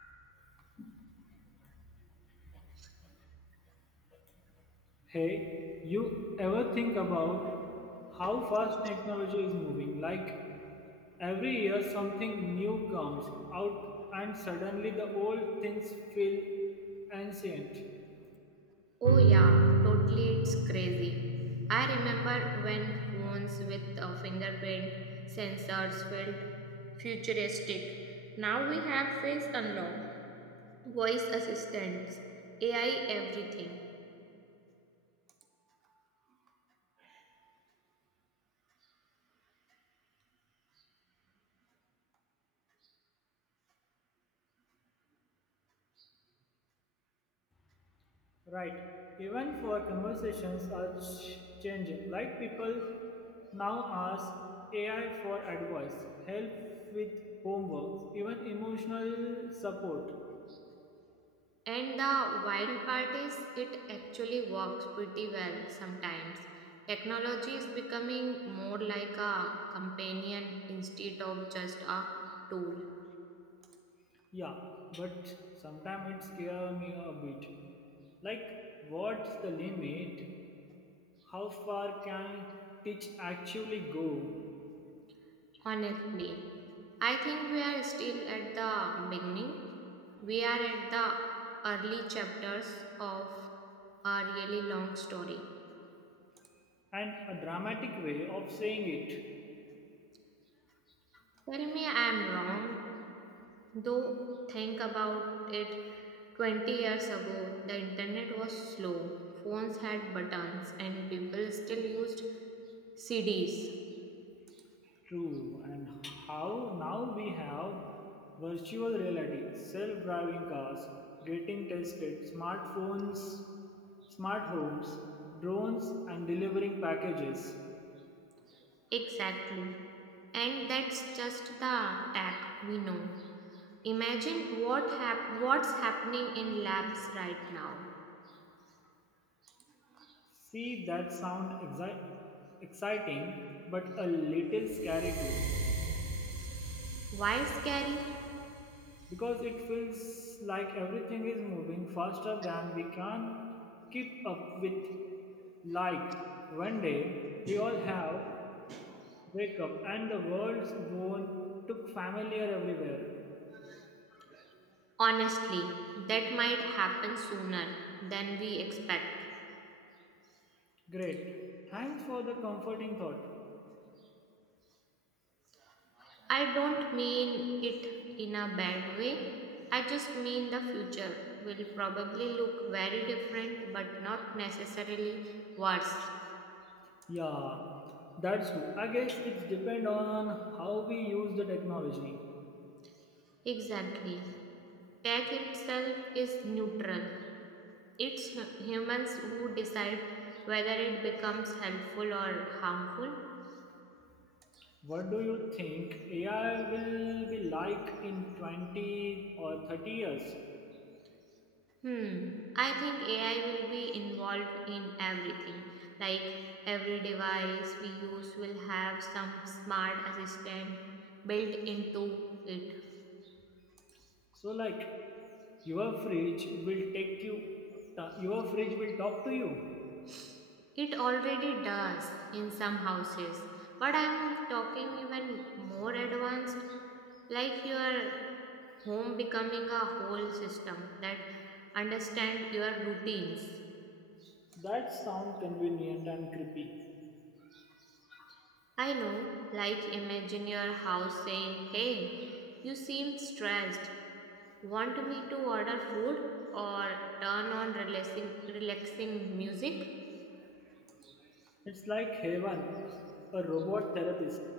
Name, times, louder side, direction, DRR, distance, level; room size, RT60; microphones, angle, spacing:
voice 1, 5.1-5.4 5.8-7.6 8.1-10.2 11.2-13.8 14.1-16.5 17.1-17.8 48.5-48.7 49.2-52.9 53.5-54.3 54.7-55.9 56.2-56.5 56.9-57.1 57.4-60.0 74.3-74.6 74.9-75.3 75.6-77.4 78.2-78.4 78.8-80.1 81.3-82.5 82.8-84.3 96.9-99.2 115.1-117.8 118.4-120.9 121.2-123.4 124.2-125.0 125.3-127.5 140.5-142.0 142.8-143.4 143.7-145.4 149.1-153.3 153.9-154.8 155.6-156.0 156.5-157.1 157.4-158.2 159.3-161.3 161.7-163.1 170.9-171.2 171.7-173.2 187.1-187.7 188.2-192.2 204.8-210.3 224.4-224.9 225.6-227.4 228.0-229.6 244.6-246.7 248.1-248.3 261.7-263.0 263.3-264.4, left 2 dB, 10° left, 3 dB, 0.9 m, -36 dB
voice 2, 19.0-21.2 21.7-24.9 25.3-26.4 27.0-29.9 30.8-32.2 32.6-33.8 37.1-37.2 60.5-60.6 61.7-66.3 66.9-72.1 72.5-72.8 85.6-86.4 87.0-89.6 90.2-91.2 91.6-93.5 94.0-95.4 101.5-102.8 103.7-104.1 104.5-106.1 106.4-109.1 109.4-112.2 113.0-113.7 128.9-129.7 130.3-133.1 133.8-137.8 140.0-140.1 147.1-148.1 157.5-157.6 158.7-159.0 163.5-163.8 164.3-164.5 165.0-169.1 171.7-171.8 176.1-179.3 179.7-186.1 193.4-194.3 195.0-197.1 198.0-203.2 204.6-204.7 211.8-216.3 216.7-220.8 221.2-222.2 222.5-222.8 230.1-230.4 230.8-236.5 237.3-238.2 238.8-243.5 247.5-247.6 248.8-253.8 254.6-256.2 256.5-259.9 261.0-261.1, right 4 dB, 25° right, 4 dB, 0.9 m, -35 dB
sound 1, 19.0-30.0, right 2 dB, 75° right, 0.6 m, -31 dB
sound 2, 144.6-149.6, right 2 dB, 55° right, 1.5 m, -39 dB
11.5 x 10.5 x 4.0 m, 2.8 s
figure-of-eight pair, 90°, 0 cm